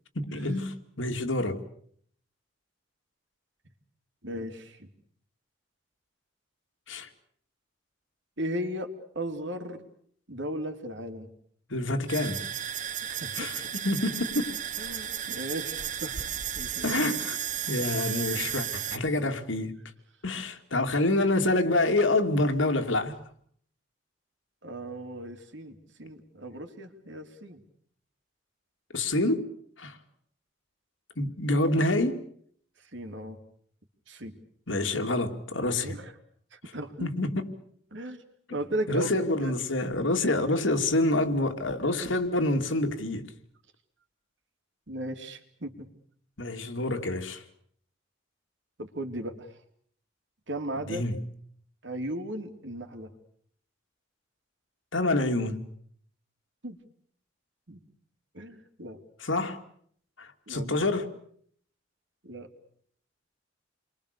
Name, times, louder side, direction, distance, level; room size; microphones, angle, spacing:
voice 1, 0.1-1.6 6.9-7.1 11.7-12.4 13.4-13.5 13.8-14.5 16.8-17.4 17.7-19.7 20.2-23.2 28.9-29.5 29.8-30.0 31.2-32.2 34.7-36.0 37.0-37.5 38.9-43.3 46.4-47.4 50.9-51.2 54.9-55.6 59.2-59.6 60.2-61.1, left 2 dB, 85° left, 2.6 m, -27 dB
voice 2, 4.2-4.9 8.4-9.8 10.3-11.3 13.1-13.7 14.7-17.0 17.3-17.4 24.6-27.6 32.8-33.4 34.1-34.4 35.8-36.1 36.5-37.1 37.9-38.2 38.5-39.6 44.9-45.9 48.8-49.6 50.5-51.0 51.8-53.1 56.6-56.8 57.7-57.8 58.3-59.0 60.5-61.0 62.2-62.5, right 1 dB, 70° right, 3.1 m, -37 dB
sound 1, 12.1-19.0, right 10 dB, 40° right, 1.0 m, -34 dB
29.5 x 23.5 x 6.8 m
head